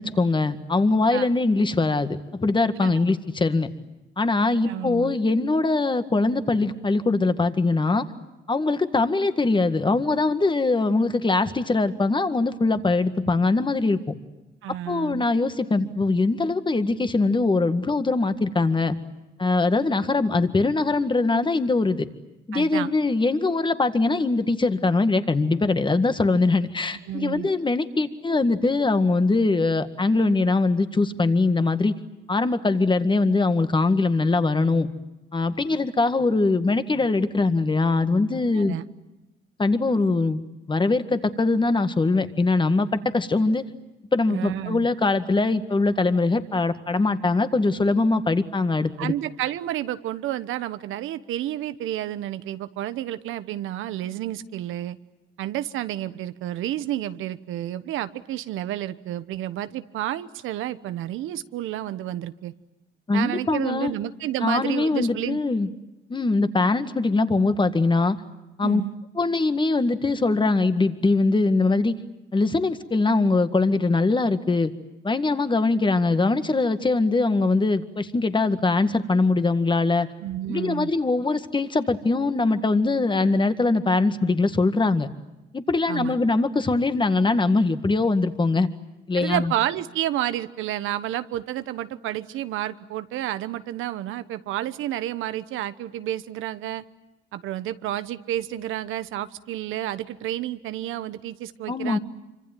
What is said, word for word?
வச்சுக்கோங்க. அவங்க ஆ. வாயிலேருந்தே இங்கிலீஷ் வராது. அப்படிதான் இருப்பாங்க இங்கிலீஷ் டீச்சர்ன்னு. ஆனா, இப்போ ஆமா. என்னோட குழந்தை பள்ளி பள்ளிக்கூடத்தில பார்த்தீங்கன்னா, அவங்களுக்கு தமிழே தெரியாது. அவங்க தான் வந்து அவங்களுக்கு கிளாஸ் டீச்சரா இருப்பாங்க. அவங்க வந்து ஃபுல்லா ப எடுத்துப்பாங்க. அந்த மாதிரி இருக்கும். ஆ. அப்போ நான் யோசிப்பேன். இப்போ எந்த அளவுக்கு எஜுகேஷன் வந்து ஒரு இவ்ளோ தூரம் மாத்திருக்காங்க. அ அதாவது நகரம் அது பெருநகரம்ன்றதுனால தான் இந்த ஒரு இது. இதே இது அதான். வந்து எங்க ஊர்ல பார்த்தீங்கன்னா, இந்த டீச்சர் இருக்காங்களான்னு கேட்டா கண்டிப்பா கிடையாது. அதுதான் சொல்ல வந்தேன் நானு. இங்க வந்து ம். மெனக்கெட்டு வந்துட்டு அவங்க வந்து ஆங்கிலோ இண்டியனா வந்து சூஸ் பண்ணி இந்த மாதிரி ஆரம்ப கல்வியிலருந்தே வந்து அவங்களுக்கு ஆங்கிலம் நல்லா வரணும். அ அப்படிங்கிறதுக்காக ஒரு மெனக்கெடல் எடுக்குறாங்க இல்லையா? அது வந்து அதான். கண்டிப்பா ஒரு வரவேற்கத்தக்கதுன்னு தான் நான் சொல்வேன். ஏன்னா நம்ம பட்ட கஷ்டம் வந்து இப்ப நம்ம இப்ப ஆ. உள்ள காலத்துல, இப்ப உள்ள தலைமுறைகள் பட படமாட்டாங்க. கொஞ்சம் சுலபமா படிப்பாங்க அந்த அடுத்தடுத்து. கல்விமுறை இப்ப கொண்டு வந்தா நமக்கு நெறைய தெரியவே தெரியாதுன்னு நெனைக்கிறேன். இப்ப குழந்தைகளுக்குலாம் எப்படின்னா, லிசனிங் ஸ்கில்லு, அண்டர்ஸ்டாண்டிங் எப்படி இருக்கு? ரீசனிங் எப்படி இருக்கு? எப்படி அப்ளிகேஷன் லெவல் இருக்கு? அப்படிங்கிற மாதிரி பாயிண்ட்ஸ்லலாம் இப்ப நெறைய ஸ்கூல்லாம் வந்து வந்திருக்கு. நான் கண்டிப்பாங்க. நெனைக்கிறது வந்து நமக்கு இந்த மாதிரி நானுமே வந்து சொல்லி வந்துட்டு ம் இந்த பேரண்ட்ஸ் மீட்டிங்லாம் போம்போது பார்த்தீங்கன்னா, அவங்க ம். ஒவ்வொன்னையுமே வந்துட்டு சொல்றாங்க. இப்டி இப்டி வந்து இந்த மாதிரி லிசனிங் ஸ்கில்லாம் உங்க குழந்தைட்ட நல்லா இருக்கு. பயங்கரமா கவனிக்கிறாங்க. கவனிச்சத வச்சே வந்து அவங்க வந்து கொஸ்டின் கேட்டா அதுக்கு ஆன்சர் பண்ண முடியுது அவங்களால. அப்படிங்கிற ம். மாதிரி ஒவ்வொரு ஸ்கில்ஸ பத்தியும் நம்மட்ட வந்து அந்த நேரத்துல அந்த பேரண்ட்ஸ் மீட்டிங்ல சொல்றாங்க. இப்படிலாம் ஆமா. நம்ம நமக்கு சொல்லியிருந்தாங்கன்னா, நம்ம எப்படியோ வந்திருப்போங்க. இல்லையா? அதுதான் பாலிசியே மாறி இருக்குல்ல. நாமெல்லாம் புத்தகத்த மட்டும் படிச்சு மார்க் போட்டு அத மட்டும் தான் வரும். இப்ப பாலிசியே நெறைய மாறிடுச்சு. ஆக்டிவிட்டி பேஸ்டுங்கிறாங்க. அப்புறம் வந்து ப்ராஜெக்ட் பேஸ்டுங்கிறாங்க. சாஃப்ட் ஸ்கில்லு அதுக்கு ட்ரெய்னிங் தனியா வந்து டீச்சர்ஸ்க்கு ஆமா. வைக்கிறாங்க.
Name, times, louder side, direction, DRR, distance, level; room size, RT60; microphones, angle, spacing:
voice 1, 0.0-2.1 2.4-3.7 4.2-8.1 8.5-14.2 14.9-19.0 19.4-22.1 22.5-31.9 32.3-34.9 35.3-38.8 39.6-40.4 40.7-43.6 44.1-49.1 63.1-63.9 64.4-65.7 66.1-68.2 68.6-68.8 69.2-71.9 72.3-74.7 75.0-80.1 80.5-85.1 85.5-88.7 89.1-89.5 101.7-102.0, left 3 dB, 25° left, 10 dB, 1.8 m, -22 dB
voice 2, 4.6-5.2 14.6-15.3 22.5-22.9 27.1-27.5 38.5-38.8 44.3-44.9 49.0-55.0 55.4-62.5 63.1-65.4 68.6-69.0 80.2-80.9 85.9-86.2 89.2-96.8 97.3-102.0, right 13 dB, 90° right, 13 dB, 1.1 m, -30 dB
26.0 x 25.0 x 9.1 m, 0.98 s
cardioid pair, 90°, 20 cm